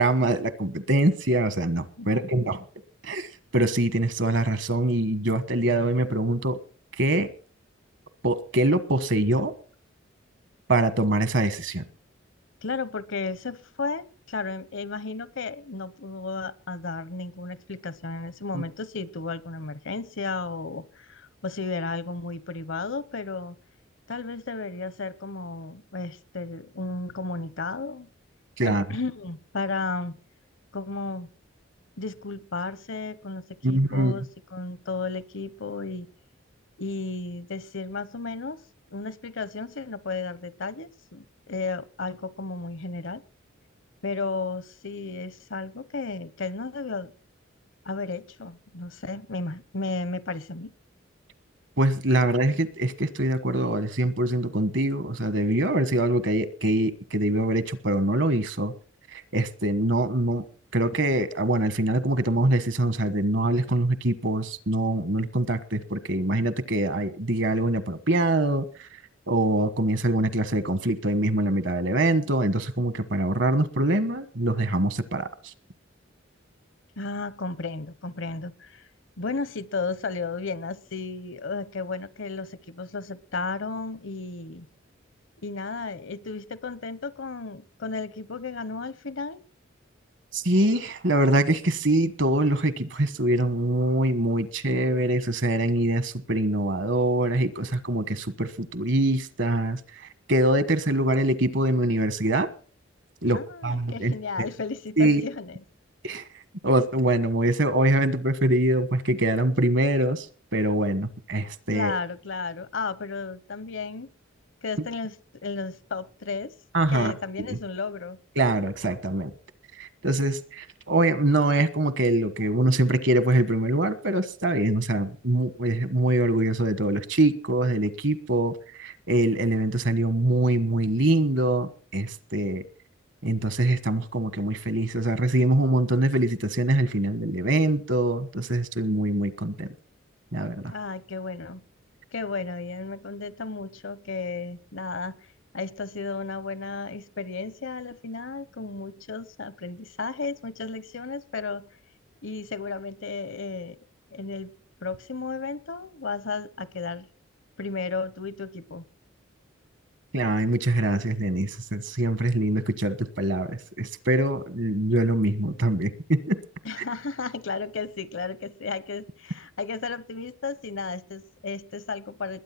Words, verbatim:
Drama de la competencia, o sea, no, ver que no. Pero sí, tienes toda la razón y yo hasta el día de hoy me pregunto qué, po- qué lo poseyó para tomar esa decisión. Claro, porque él se fue, claro, im- imagino que no pudo a- a dar ninguna explicación en ese momento si tuvo alguna emergencia o, o si era algo muy privado, pero tal vez debería ser como este un comunicado Claro. para como disculparse con los Ujú. equipos y con todo el equipo y, y decir más o menos una explicación si no puede dar detalles, eh, algo como muy general, pero sí es algo que, que él no debió haber hecho, no sé, me, ima- me, me parece a mí. Pues la verdad es que, es que estoy de acuerdo al cien por ciento contigo, o sea, debió haber sido algo que, que, que debió haber hecho, pero no lo hizo. Este, no, no, creo que, ah, bueno, al final como que tomamos la decisión, o sea, de no hables con los equipos, no, no los contactes, porque imagínate que hay, diga algo inapropiado o comienza alguna clase de conflicto ahí mismo en la mitad del evento, entonces como que para ahorrarnos problemas, los dejamos separados. Ah, comprendo, comprendo. Bueno, si todo salió bien así, eh, qué bueno que los equipos lo aceptaron y, y nada, ¿estuviste contento con, con el equipo que ganó al final? Sí, la verdad que es que sí, todos los equipos estuvieron muy, muy chéveres, o sea, eran ideas súper innovadoras y cosas como que súper futuristas. Quedó de tercer lugar el equipo de mi universidad, lo Ah, cual, qué genial, este, sí, felicitaciones. o- bueno, me hubiese obviamente preferido pues que quedaran primeros, pero bueno, este, Claro, claro. Ah, pero también quedaste en los, en los top tres, que ajá. también es un logro. Claro, exactamente. Entonces, obvio, no es como que lo que uno siempre quiere, pues el primer lugar, pero está bien, o sea, mu- es muy, orgulloso de todos los chicos, del equipo, el, el evento salió muy, muy lindo, este, entonces estamos como que muy felices, o sea, recibimos un montón de felicitaciones al final del evento, entonces estoy muy, muy contento, la verdad. Ay, qué bueno. Qué bueno, y me contenta mucho que nada, esto ha sido una buena experiencia a la final, con muchos aprendizajes, muchas lecciones, pero y seguramente eh, en el próximo evento vas a, a quedar primero tú y tu equipo. Ay, muchas gracias, Denise, o sea, siempre es lindo escuchar tus palabras, espero yo lo mismo también. Claro que sí, claro que sí. Hay que, hay que ser optimistas y nada, esto es, esto es algo para el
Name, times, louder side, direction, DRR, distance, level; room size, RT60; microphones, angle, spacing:
voice 1, 0.0-2.6 3.0-6.6 7.0-7.3 8.2-9.5 10.7-11.8 18.5-18.6 28.6-28.8 33.6-34.2 51.8-58.7 59.1-60.4 60.7-68.7 69.3-75.3 90.3-99.8 100.3-102.5 103.2-104.5 105.0-105.2 106.0-106.2 106.6-110.3 110.5-111.9 116.7-117.1 117.5-117.6 118.4-119.3 119.8-132.6 133.2-139.7 140.3-140.7 160.1-166.4, right 1 dB, 65° right, 13 dB, 1.3 m, -24 dB
voice 2, 2.0-2.5 12.6-23.5 24.1-28.1 28.6-30.2 30.7-31.3 32.0-36.1 36.8-38.6 38.9-43.2 44.0-47.1 47.8-50.7 77.0-78.8 79.2-84.7 85.4-89.4 103.3-105.6 111.7-114.1 114.6-116.5 116.9-118.2 140.7-141.6 142.1-145.2 145.5-151.7 152.2-153.8 154.1-154.5 154.8-157.1 157.6-158.8 166.6-172.4, left 4 dB, 70° left, 17 dB, 0.9 m, -33 dB
20.5 x 9.1 x 5.9 m, 0.43 s
head